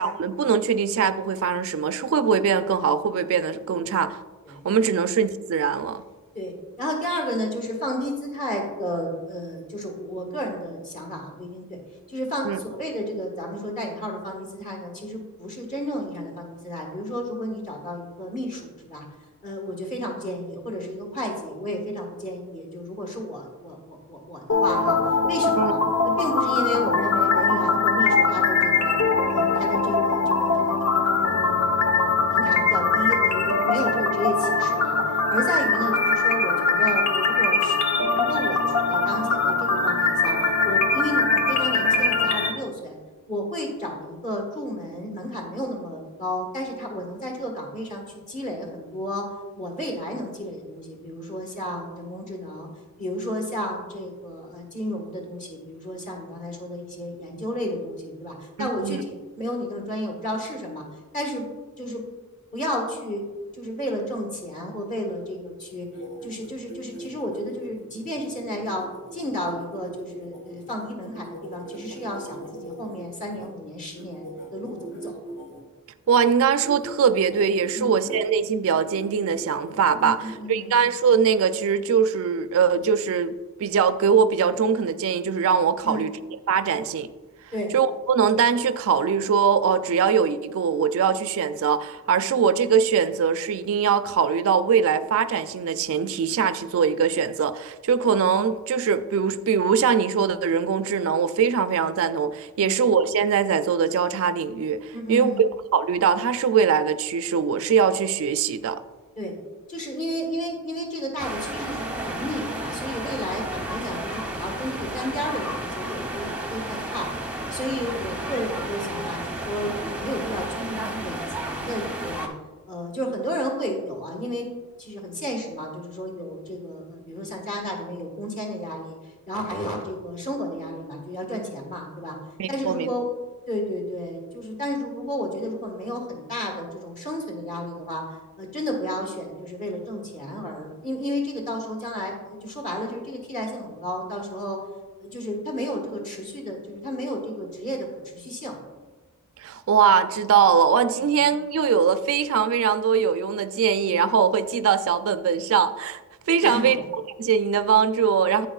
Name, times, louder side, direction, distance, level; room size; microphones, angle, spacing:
voice 1, 0.0-4.2 4.6-6.0 12.4-12.6 25.6-25.7 58.6-59.0 76.1-86.2 86.5-87.1 87.7-108.8 132.4-132.9 149.4-156.0 156.3-158.5, right 7 dB, 65° right, 0.4 m, -22 dB
voice 2, 6.3-11.8 12.1-19.0 19.4-25.0 25.3-25.8 26.0-29.0 29.3-35.0 35.3-43.0 43.3-49.3 49.6-52.7 53.0-60.8 61.1-61.5 61.8-62.0 62.5-63.2 63.6-65.9 66.2-75.2 77.7-78.0 80.0-80.9 85.8-86.0 87.5-87.8 102.6-102.8 104.9-105.5 109.2-109.4 109.7-117.1 117.5-122.3 122.7-124.5 124.8-128.9 129.3-132.1 132.5-133.1 133.5-144.6 145.0-147.9 148.1-148.6 151.0-151.3 156.4-156.8, equal, 35° left, 1.4 m, -32 dB
sound 1, 24.5-42.5, left 4 dB, 85° left, 1.0 m, -21 dB
sound 2, 65.7-73.5 74.0-75.6 76.1-76.4 76.6-76.9 77.2-78.2 78.6-80.4, right 1 dB, 60° left, 2.2 m, -41 dB
sound 3, 111.2-122.3, right 1 dB, 5° right, 0.8 m, -32 dB
9.9 x 8.5 x 2.3 m
head